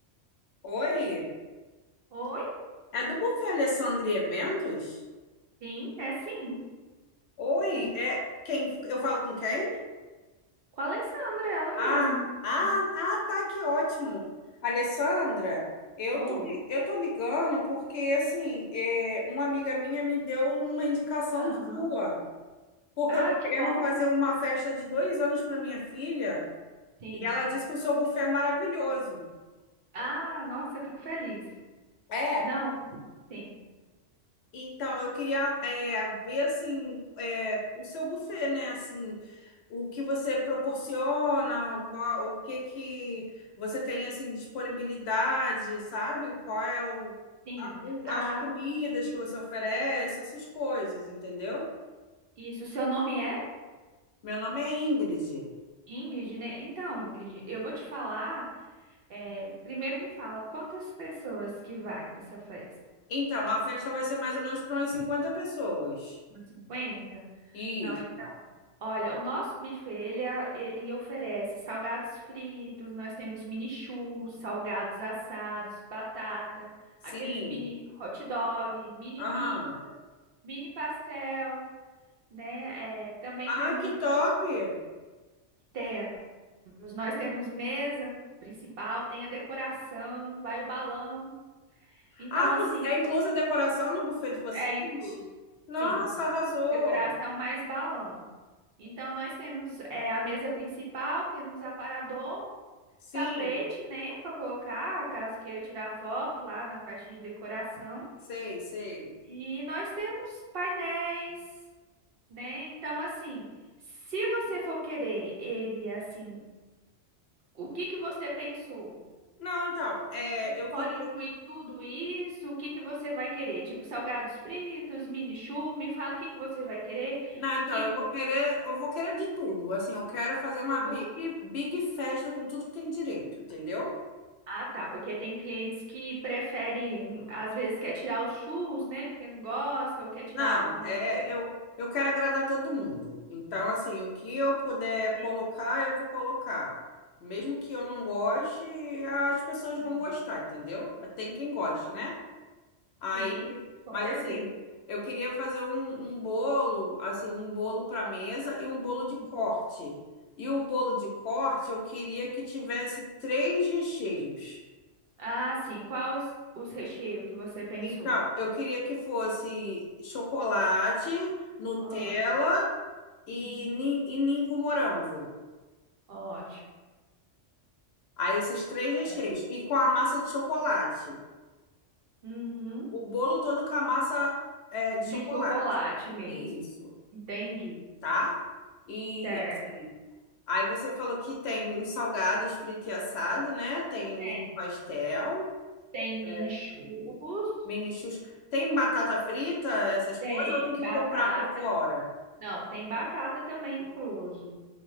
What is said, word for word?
Oi, Oi? é do Buffet Alessandro Eventos? Sim, é sim. Oi, é quem? Eu falo com quem? Com a Alessandra, ela mesma. Ah, ah, ah, tá, que ótimo. Alessandra, eu tô, Oi. li- eu tô ligando porque, assim, é, uma amiga minha me deu uma indicação Aham. sua, porque eu Ah, tô que querendo bom. fazer uma festa de dois anos para minha filha e Sim. ela disse que o seu buffet é maravilhoso. Ah, nossa, eu fico feliz. É, Não, sim. então eu queria é, ver, assim, é, o seu buffet, né, assim, o que você proporciona, qual- o que que você tem assim disponibilidade, sabe? Qual é o, Sim. a- o- as Ah, comidas que você oferece, essas coisas, entendeu? isso, seu nome é Meu nome é Ingrid. Ingrid, né? Então, Ingrid, eu vou te falar. é, primeiro me fala quantas pessoas que vai para essa festa? Então, a festa vai ser mais ou menos para umas cinquenta pessoas. Umas cinquenta? Não, Isso. então. Olha, o nosso buffet, ele, é- ele oferece salgados fritos, nós temos mini churros, salgados assados, batata, aqueles Sim. mini hot dog, mini Aham. pizza, mini pastel, né? É, também Ah, que temos top! temos, nós temos mesa principal, tem a decoração, vai o balão. Então, Ah, tu- é assim, inclusa a decoração no buffet de é vocês? incluso. Sim, Nossa, arrasou! decoração mais balão. Então, nós temos é, a mesa principal, temos aparador, Sim, tapete, né, para colocar, caso queira tirar foto lá na parte de decoração. sei, sei. E nós temos painéis, né? Então, assim, se você for querer ele assim, o que que você pensou? Não, então, é, Você eu pode queria. incluir tudo isso? O que que você vai querer? Tipo, salgados fritos, mini churro, me fala o que que você vai querer. Não, então, eu vou Tipo, querer, eu vou querer de tudo. Assim, eu quero fazer uma tudo. big, big festa com tudo que tem direito, entendeu? Ah, tá, porque tem clientes que preferem, às vezes quer tirar os churros, né, porque não gosta, ou quer tirar Não, o... é, eu, eu quero agradar todo mundo. Então, assim, o que eu puder colocar, eu vou colocar. Mesmo que eu não goste, as pessoas vão gostar, entendeu? Tem quem goste, né? Aí, Isso, com mas assim, certeza. eu queria fazer um, um bolo, assim, um bolo para mesa e um bolo de corte. E o bolo de corte eu queria que tivesse três recheios. Ah, sim, qual os, os recheios que você pensou? Então, eu queria que fosse chocolate, Ó, Nutella e, uhum, ni- e ninho morango. ótimo. Aí esses três É. recheios. E com a massa de chocolate. Uhum, O bolo todo com a massa é, de de chocolate. chocolate mesmo. Isso, Entendi. tá? E Certo. assim, aí você falou que tem os salgados frito e assado, né? Tem o Tem. pastel, Tem mini churros. mini chus. Tem batata frita, essas coisas, ou tem Tem que comprar por batata. fora? Não, tem batata também incluso.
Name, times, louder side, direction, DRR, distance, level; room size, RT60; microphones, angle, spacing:
voice 1, 0.6-1.3 2.9-5.0 7.4-8.2 8.4-9.8 11.8-14.2 14.6-15.6 16.0-22.2 23.0-23.2 23.5-26.4 27.2-29.2 32.1-32.5 34.5-43.2 43.6-47.1 47.6-51.7 54.2-55.5 63.1-66.2 67.5-68.0 77.1-77.6 79.2-79.8 83.5-84.7 92.2-95.0 95.7-97.1 103.1-103.5 108.3-109.1 119.4-121.0 127.3-133.2 133.5-133.9 140.3-141.5 141.8-146.7 147.2-152.1 153.0-153.6 153.9-154.5 154.9-159.9 160.4-164.6 167.8-171.3 171.6-172.7 173.3-175.3 178.2-181.2 182.9-184.3 184.7-185.5 186.3-186.9 188.0-188.4 188.9-189.4 189.8-189.9 190.5-195.5 196.2-196.4 197.7-198.2 198.5-202.0, left 2 dB, 65° left, -2 dB, 0.8 m, -30 dB
voice 2, 2.1-2.5 5.6-6.6 7.7-7.9 10.8-12.7 16.1-16.5 21.4-21.8 23.1-23.9 27.0-27.4 29.9-31.5 32.4-32.7 33.3-33.5 41.7-42.0 47.5-48.4 52.4-53.4 55.9-58.4 59.1-62.7 66.3-67.3 67.8-68.3 68.8-76.7 77.0-79.6 79.8-79.9 80.4-81.6 82.3-83.9 85.7-86.1 86.8-88.1 88.4-91.3 91.9-92.8 94.5-95.2 95.8-96.1 96.7-98.3 98.8-102.4 103.1-108.1 109.2-111.4 112.3-113.4 113.9-116.4 117.5-119.0 120.7-127.4 127.7-127.8 130.8-131.0 134.5-141.3 145.2-145.3 149.8-150.1 153.1-153.5 153.9-154.4 165.2-166.3 166.5-168.1 171.8-172.1 173.3-173.7 176.1-176.6 179.0-179.2 182.2-182.9 185.0-186.7 187.1-187.8 189.2-189.6 194.2-194.6 195.9-197.5 200.2-201.4 202.4-204.5, right 1 dB, 60° right, -3 dB, 0.7 m, -35 dB
2.7 x 2.1 x 3.1 m, 1.2 s
omnidirectional pair, 1.2 m